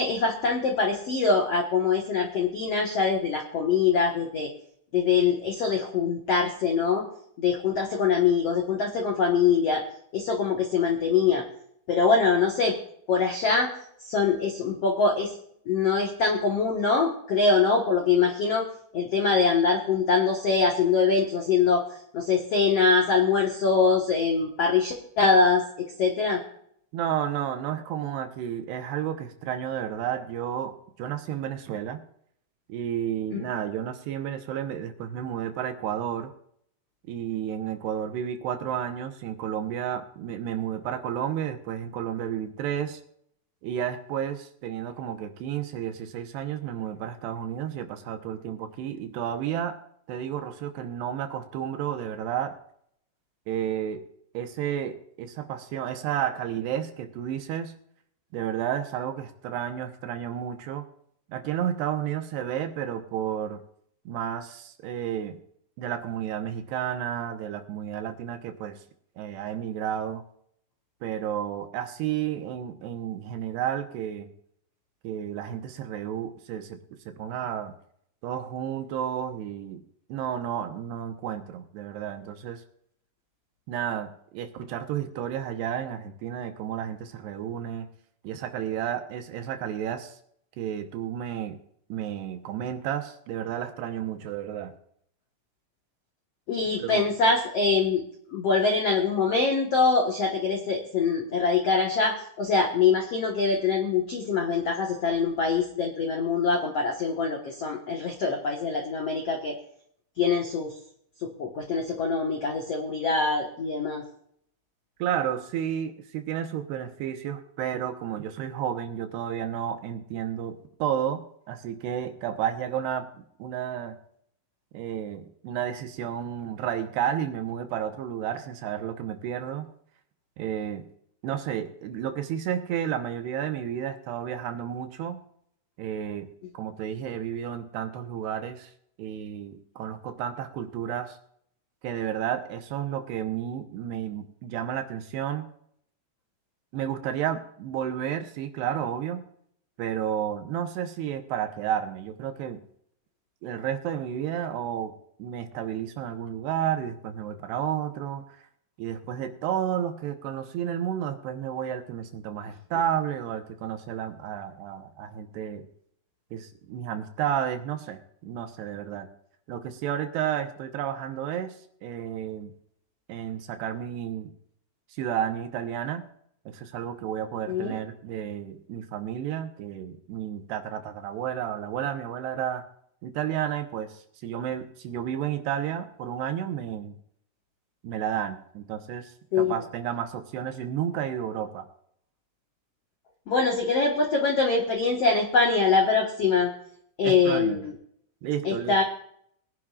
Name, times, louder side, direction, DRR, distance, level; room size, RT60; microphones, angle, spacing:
voice 1, 0.0-4.5 4.9-7.0 7.4-9.8 10.1-11.4 11.9-12.7 13.1-13.7 14.0-15.3 15.6-18.7 18.9-21.8 22.1-26.4 33.3-33.4 96.5-98.0 98.3-109.5 110.2-110.7 111.2-114.0 177.5-177.8 189.3-189.5 193.3-196.5 197.0-197.7 198.4-198.8, left 5 dB, 90° left, 1 dB, 1.3 m, -23 dB
voice 2, 26.9-32.0 32.7-36.3 37.1-43.0 43.6-49.8 50.1-52.6 53.5-54.0 54.3-57.7 58.3-60.9 61.3-63.6 64.1-65.4 65.8-68.8 69.2-70.2 71.0-74.3 75.0-76.8 77.1-77.8 78.2-79.8 80.1-82.6 83.7-87.9 88.2-90.2 90.6-91.6 91.9-94.7 96.8-97.1 115.0-121.2 121.5-123.1 123.4-124.0 124.7-129.7 130.4-130.8 131.2-135.2 135.8-136.3 136.5-138.7 139.0-141.2 141.8-145.5 146.7-149.2 149.8-152.6 153.4-154.9 155.2-158.2 158.8-165.7 166.3-169.1 169.5-171.5 171.8-172.5 173.1-174.3 175.0-176.1 176.5-182.6 183.0-187.0 187.8-191.7 197.0-197.7 198.2-198.7, right 10 dB, 75° right, 7 dB, 2.9 m, -31 dB
21.0 x 10.5 x 2.4 m, 0.67 s
omnidirectional pair, 5.1 m